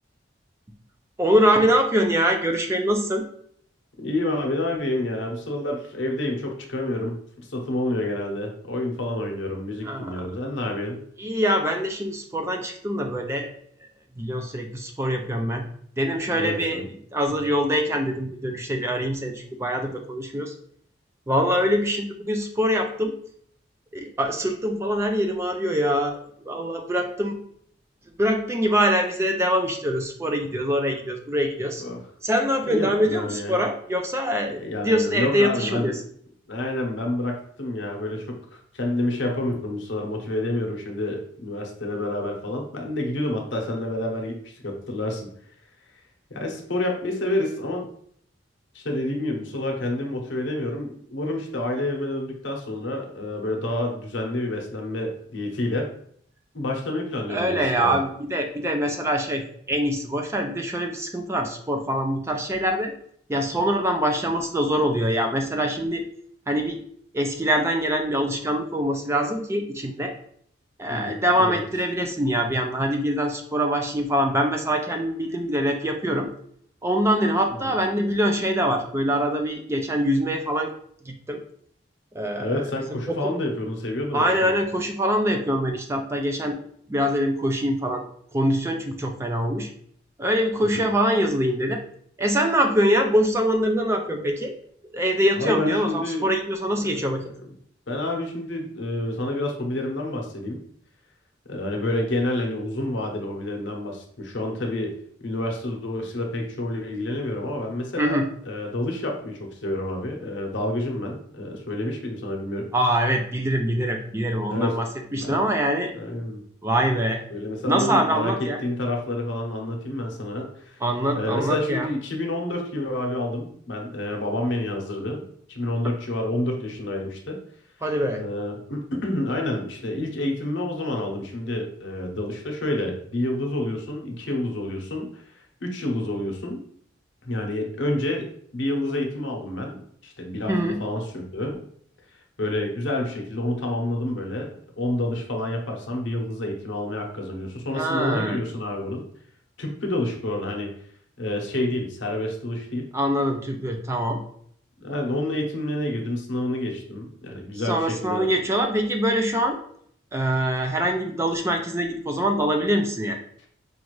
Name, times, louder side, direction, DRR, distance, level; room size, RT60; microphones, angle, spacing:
voice 1, 1.2-3.2 9.8-10.3 11.2-13.5 14.2-15.6 16.0-16.8 17.1-20.5 21.3-23.1 23.9-26.2 26.5-27.4 28.2-31.8 32.2-34.6 34.8-35.9 57.3-62.9 63.3-66.0 66.5-66.8 67.1-70.1 70.8-76.3 76.8-80.7 81.1-81.4 82.1-82.6 83.1-83.3 84.1-86.6 86.9-88.0 88.3-89.7 90.2-91.8 92.2-94.5 94.9-97.3 108.0-108.3 112.7-114.9 115.1-115.9 116.6-117.2 117.7-118.6 120.8-121.9 127.8-128.2 140.5-140.8 147.7-148.4 152.9-154.2 157.6-159.6 160.1-163.2, equal, 15° right, 4 dB, 0.4 m, -24 dB
voice 2, 4.0-11.0 16.3-16.9 31.8-32.0 32.6-33.6 34.6-36.0 36.5-45.3 46.3-47.9 48.7-55.9 56.5-58.0 70.9-71.6 77.5-77.7 82.4-84.6 90.7-90.8 95.4-96.3 96.8-97.0 97.9-100.6 101.5-104.9 105.2-108.2 108.5-112.7 114.5-114.8 115.2-115.4 115.9-116.4 117.3-118.3 118.6-120.8 121.1-125.2 125.5-127.4 128.2-136.6 137.2-138.3 138.5-140.5 140.8-141.6 142.4-149.0 149.6-150.7 151.2-152.9 154.8-158.3, left 1 dB, 75° left, 1 dB, 0.8 m, -28 dB
5.1 x 2.4 x 3.0 m, 0.62 s
head